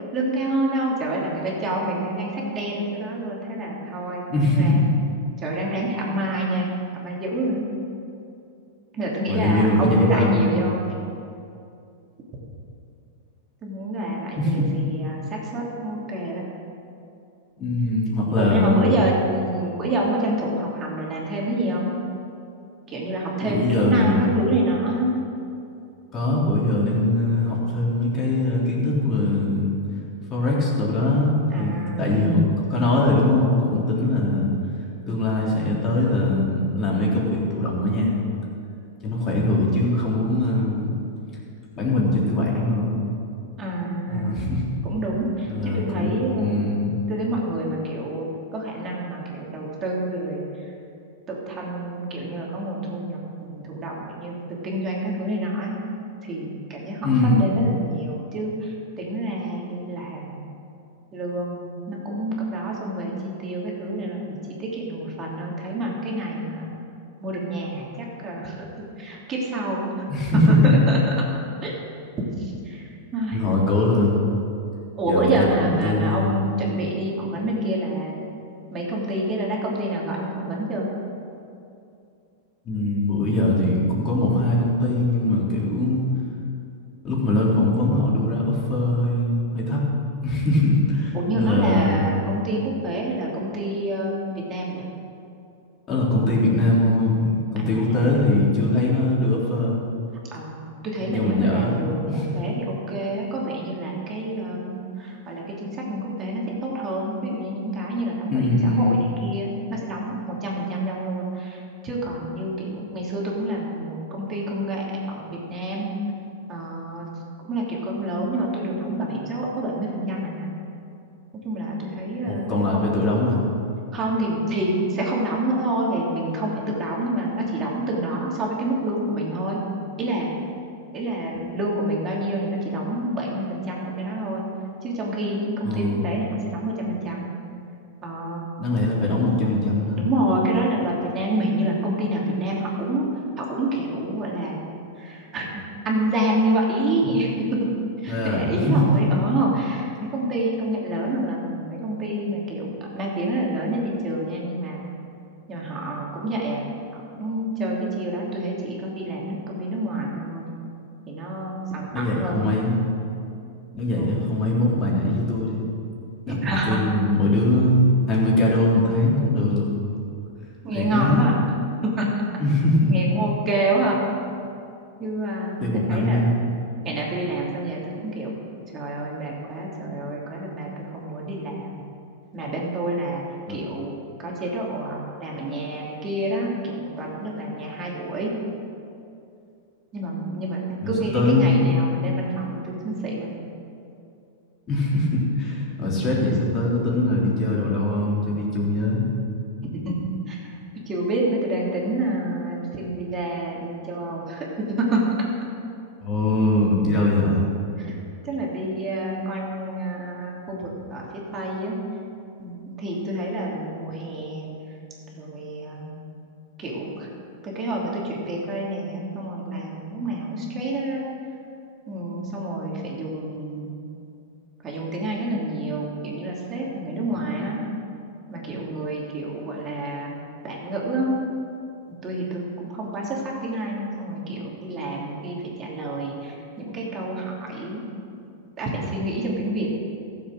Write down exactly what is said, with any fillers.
Lưng cao đâu, trời ơi, là người ta cho mình nguyên nhan sắc đen ở chỗ đó luôn, thế là thôi không ráng. Trời, đang ráng thảo mai nha, thảo mai dữ rồi. Nên là tôi nghĩ Ủa, hình là như ông hình như muốn đãi là nhiều vô. Tôi muốn là đãi nhiều thì à, xác suất cũng ok đó. ừm, hoặc Ủa nhưng mà là bữa giờ ừm, bữa giờ ông có tranh thủ học hành rồi làm thêm cái gì không? Kiểu như là học bữa thêm kỹ giờ năng các thứ này nọ á. có, bữa giờ đang ờ, học thêm mấy cái ờ, kiến thức về Forex đồ đó. Thì tại vì À, hồi có có nói rồi đúng không, cũng tính là tương lai sẽ tới là làm mấy công việc thụ động ở nhà cho nó khỏe người, chứ không muốn ờ, bán mình trên cái bảng nữa. à, Ờ, à, cũng đúng. nên Chứ là tôi thấy cũng ừ, ừm, tôi thấy mọi người mà kiểu có khả năng mà kiểu đầu tư rồi tự thân kiểu như là có nguồn thu nhập ừ, thụ động kiểu như từ kinh doanh các thứ này nọ ấy, thì cảm giác họ phất ừm, lên rất là nhiều. Chứ tính ra đi làm lương nó cũng cỡ đó, xong về chi tiêu cái thứ này là chỉ tiết kiệm được một phần thôi. Thấy mà cái ngày mà mua được nhà chắc ờ, kiếp sau quá. Ai. thôi cố lên. Ủa bữa Giờ giờ phải mà mà mà tôi ông chuẩn bị đi phỏng vấn bên kia là mấy công ty kia là đã công ty nào gọi ông phỏng vấn chưa? ừm, bữa giờ thì cũng có một hai công ty, nhưng mà kiểu lúc mà lên phỏng vấn họ đưa ra offer hơi hơi thấp. Ủa nhưng Nên nó là là công ty quốc tế hay là công ty ờ, Việt Nam vậy? đó là công ty Việt Nam thôi, công ty quốc tế À, thì chưa thấy nó đưa offer. ờ, tôi thấy là Nhưng mà nếu mà làm dạ, được quốc tế thì ok á, có vẻ như là cái um, gọi là cái chính sách bên quốc tế nó sẽ tốt hơn. Ví dụ như những cái như là đóng bảo hiểm xã ừm, hội này kia nó sẽ đóng một trăm phần trăm cho ông luôn. Chứ còn như kiểu ngày xưa tôi cũng làm một công ty công nghệ ở Việt Nam, ờ, cũng là kiểu công lớn nhưng mà tôi được đóng bảo hiểm xã hội có bảy mươi phần trăm mà. Nói chung là tôi thấy ủa, ờ, còn lại phải tự không đóng à? không thì thì sẽ không đóng nữa thôi, vì mình không phải tự đóng nhưng mà nó chỉ đóng từng đó so với cái mức lương của mình thôi. Ý là ý là lương của mình bao nhiêu thì nó chỉ đóng bảy mươi phần trăm của cái đó thôi, chứ trong khi những công Ờ, ty quốc tế thì nó sẽ đóng một trăm phần trăm. Ờ, đáng lẽ là phải đóng một trăm phần trăm mới đúng. đúng rồi, cái đó là luật Việt Nam, nhưng mà hình như là công ty nào Việt Nam họ cũng họ cũng kiểu gọi là ăn gian như vậy ý. Thế Tôi để à? ý rồi, ờ mấy công ty công nghệ lớn hoặc là mấy công ty mà kiểu mang tiếng rất là lớn trên thị trường nha, nhưng mà nhưng mà họ cũng vậy à, họ cũng chơi cái chiêu đó. Tôi thấy chỉ có đi làm với công ty nước ngoài thôi thì nó sòng Nếu phẳng vậy không hơn. mấy nếu vậy Ừ. không mấy mốt bà nhảy với tôi đi, đặt mục tiêu mỗi đứa hai mươi ca đô một tháng cũng được. Nghe Thiệt ngon á. á. Nghe cũng ok quá ha. Chứ à, Tiêu tôi một thấy năm là nha. ngày nào tôi đi làm xong về tôi cũng kiểu trời ơi mệt quá, trời ơi quá là mệt, tôi không muốn đi làm. Mà bên tôi là Ừ. kiểu có chế độ à, làm ở nhà này kia đó, kiểu một tuần cũng được làm nhà hai buổi. Nhưng mà nhưng mà Rồi cứ sắp nghĩ đến cái tới ngày nào mà lên văn phòng là tôi muốn xỉu. rồi stress vậy, sắp tới có tính là đi chơi đâu đâu không cho đi chung với? Tôi chưa biết nữa, tôi đang tính à, xin visa đi châu Âu. Ồ, đi đâu vậy? Chắc là đi à, quanh à, khu vực ở phía Tây á. Ừ, thì tôi thấy là mùa hè rồi à, kiểu từ cái hồi mà tôi chuyển về qua đây nè, xong rồi làm lúc nào cũng stress hết á. Ừ, xong rồi phải dùng phải dùng tiếng Anh rất là nhiều, kiểu như là sếp là người nước ngoài á, mà kiểu người kiểu gọi là bản ngữ á. Tôi thì tôi cũng không quá xuất sắc tiếng Anh, xong rồi kiểu đi làm nhiều khi phải trả lời những cái câu hỏi đã phải suy nghĩ trong tiếng Việt.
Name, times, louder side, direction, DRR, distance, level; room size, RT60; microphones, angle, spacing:
voice 1, 0.1-4.8 5.4-7.7 8.9-10.8 13.6-16.4 18.4-21.9 22.9-25.1 31.5-32.1 43.6-44.4 44.8-46.7 47.1-48.3 48.5-50.5 51.3-54.3 54.6-55.8 56.2-57.1 57.4-60.4 61.1-66.7 67.2-70.0 70.6-71.2 71.6-71.8 72.4-72.8 73.1-73.4 75.0-78.1 78.7-80.9 91.1-94.8 97.6-98.4 100.3-115.9 116.5-117.1 117.4-120.5 121.4-122.9 123.9-129.6 130.0-130.3 130.9-134.5 134.8-137.3 138.0-138.5 139.9-143.1 143.4-144.5 145.0-145.5 145.8-147.7 148.0-154.8 155.5-156.6 157.1-160.5 161.1-162.5 164.0-164.3 166.3-166.8 170.6-171.4 171.8-172.1 172.9-174.0 175.0-175.6 175.9-176.2 176.8-178.3 178.7-181.8 182.3-183.2 183.5-183.9 184.2-188.3 189.9-193.3 199.6-200.5 200.9-205.0 207.8-207.9 208.2-210.6 210.9-211.0 211.3-211.8 212.4-214.5 215.1-215.9 216.6-217.1 217.4-221.1 221.9-223.8 224.6-227.6 228.3-230.2 230.4-231.1 232.0-237.8 238.6-239.8, right 1 dB, 25° right, -3 dB, 2.9 m, -27 dB
voice 2, 4.3-4.9 9.3-10.4 14.4-14.5 17.6-19.0 23.4-24.3 26.1-29.7 30.3-34.5 35.1-38.2 39.0-40.9 41.8-43.0 44.1-44.8 45.5-47.0 57.0-57.6 70.1-70.7 73.3-74.2 75.1-75.5 75.8-76.4 82.6-86.0 87.0-89.8 90.2-92.1 95.9-99.8 101.1-101.8 102.1-102.2 108.3-109.0 122.3-123.4 135.6-136.0 138.6-140.0 148.1-149.1 161.9-163.0 163.7-165.6 166.3-166.4 166.7-169.7 170.7-171.2 172.4-173.0 175.6-176.4 183.5-183.6 190.8-191.7 194.7-199.1 206.0-207.4, left 2 dB, 30° left, -4 dB, 3.7 m, -21 dB
14.0 x 7.7 x 6.4 m, 2.5 s
hypercardioid pair, 135°, 0 cm